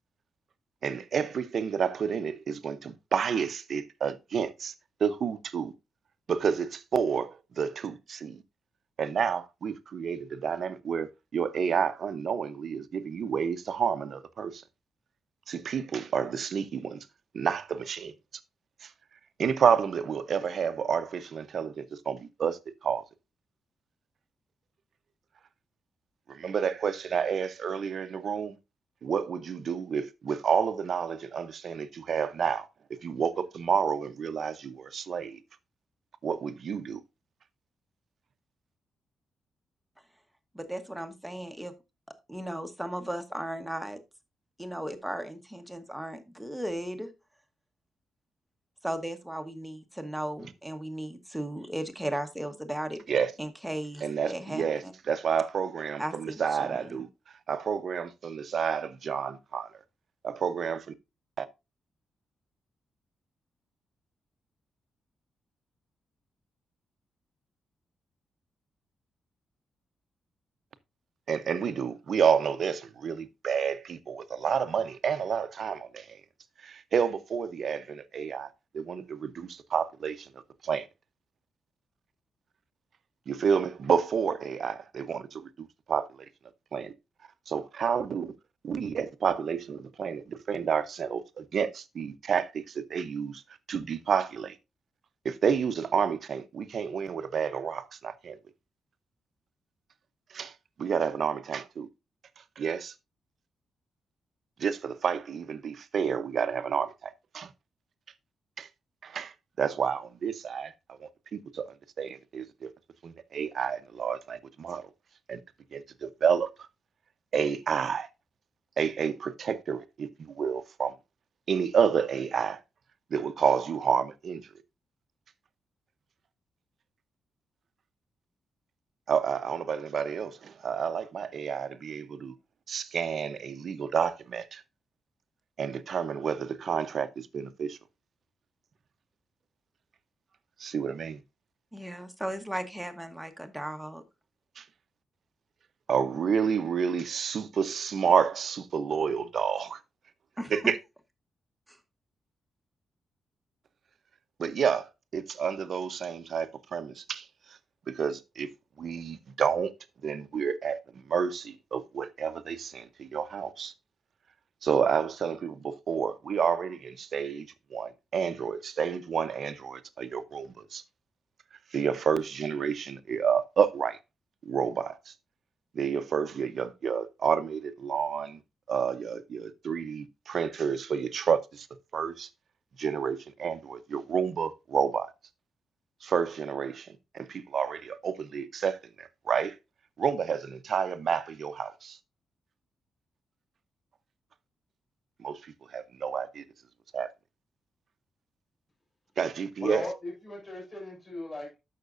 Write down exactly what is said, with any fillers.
And everything that I put in it is going to bias it against the Hutu because it's for the Tutsi. And now we've created a dynamic where your A I unknowingly is giving you ways to harm another person. See, people are the sneaky ones, not the machines. Any problem that we'll ever have with artificial intelligence is going to be us that cause it. Remember that question I asked earlier in the room? What would you do if, with all of the knowledge and understanding that you have now, if you woke up tomorrow and realized you were a slave? What would you do? But that's what I'm saying. If, you know, some of us are not, you know, if our intentions aren't good, so that's why we need to know and we need to educate ourselves about it. Yes. In case and that's it happens. Yes, that's why I program I from the side I do. I program from the side of John Connor. I program from and, and we do. We all know there's some really bad people with a lot of money and a lot of time on their hands. Hell, before the advent of A I, they wanted to reduce the population of the planet. You feel me? Before A I, they wanted to reduce the population of the planet. So how do we, as the population of the planet, defend ourselves against the tactics that they use to depopulate? If they use an army tank, we can't win with a bag of rocks, now can we? We gotta have an army tank too. Yes? Just for the fight to even be fair, we gotta have an army tank. That's why on this side, I want the people to understand that there's a difference between the A I and the large language model, and to begin to develop A I, a, a protectorate, if you will, from any other A I that would cause you harm and injury. I, I, I don't know about anybody else. I, I like my A I to be able to scan a legal document and determine whether the contract is beneficial. See what I mean? Yeah, so it's like having like a dog. A really, really super smart, super loyal dog. But yeah, it's under those same type of premises. Because if we don't, then we're at the mercy of whatever they send to your house. So I was telling people before, we already in stage one Android. Stage one Androids are your Roombas. They're your first generation uh, upright robots. They're your first, your, your, your automated lawn, uh, your, your three D printers for your trucks. This is the first generation Android, your Roomba robots. First generation. And people already are openly accepting them, right? Roomba has an entire map of your house. Most people have no idea this is what's happening. Got G P S. Well, if you're interested into like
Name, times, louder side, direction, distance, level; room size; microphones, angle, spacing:
voice 1, 0.8-4.7 5.0-5.7 6.3-8.4 9.0-14.6 15.5-17.0 17.3-18.1 18.8-18.9 19.4-23.0 26.3-28.6 29.0-32.7 33.0-35.4 36.2-37.0 53.1-53.3 54.0-54.8 55.1-57.1 57.5-59.7 60.2-60.9 61.4-61.5 71.3-76.2 76.6-80.3 80.6-80.9 83.3-85.5 85.9-86.3 86.7-86.9 87.5-88.3 88.6-93.4 93.7-94.6 95.2-98.4 100.3-100.5 100.8-101.9 102.6-102.9 104.6-107.5 108.6-108.7 109.0-110.7 111.0-111.7 112.0-112.7 113.0-114.8 115.3-115.4 115.7-116.5 117.3-118.1 118.8-120.9 121.5-122.6 123.1-124.4 129.1-132.3 132.7-134.6 135.6-137.8 140.6-141.2 144.6-144.7 145.9-149.8 150.5-150.8 154.4-154.9 155.1-157.3 157.9-158.5 158.8-159.7 160.0-163.7 164.6-170.8 171.7-174.0 174.5-175.1 175.7-178.4 178.7-181.7 181.9-182.3 182.8-185.1 186.0-189.5 190.0-192.0 195.2-196.4 196.9-197.1 199.2-199.8, right 7 dB, 50° right, 0.7 m, -29 dB
voice 2, 40.5-41.7 42.1-44.0 44.6-47.1 48.8-53.0 53.4-54.9 56.0-57.0 141.7-144.0 150.4-150.6 151.7-151.8, right 1 dB, 5° right, 1.1 m, -36 dB
voice 3, 199.6-201.6, left 1 dB, 25° left, 5.3 m, -37 dB
13.0 x 5.9 x 2.5 m
wide cardioid pair, 155°, 0 cm